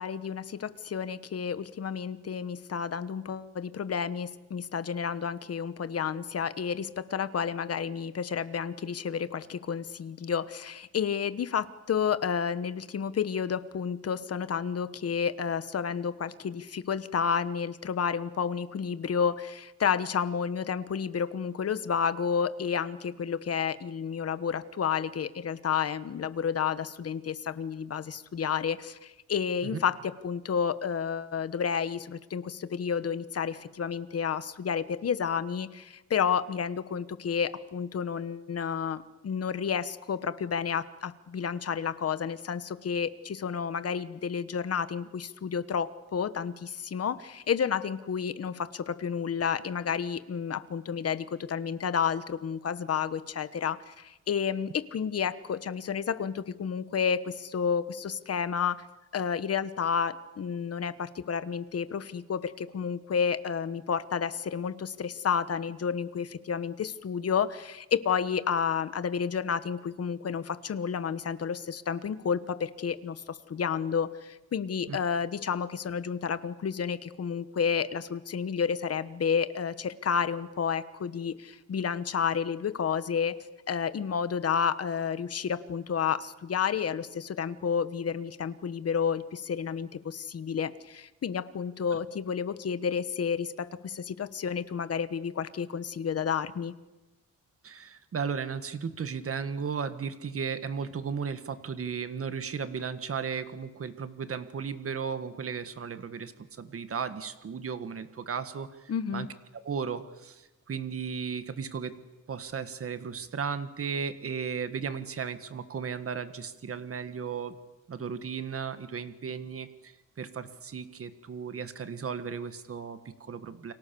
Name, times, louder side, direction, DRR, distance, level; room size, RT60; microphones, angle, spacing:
voice 1, 0.0-58.8 59.1-83.3 83.7-96.7 108.9-109.3, left 7 dB, 45° left, 13 dB, 1.2 m, -31 dB
voice 2, 97.6-109.3 109.6-111.9 112.3-117.5 117.9-123.7, right 6 dB, 45° right, 11 dB, 1.6 m, -35 dB
29.5 x 24.5 x 7.0 m, 1.1 s
wide cardioid pair, 175°, 33 cm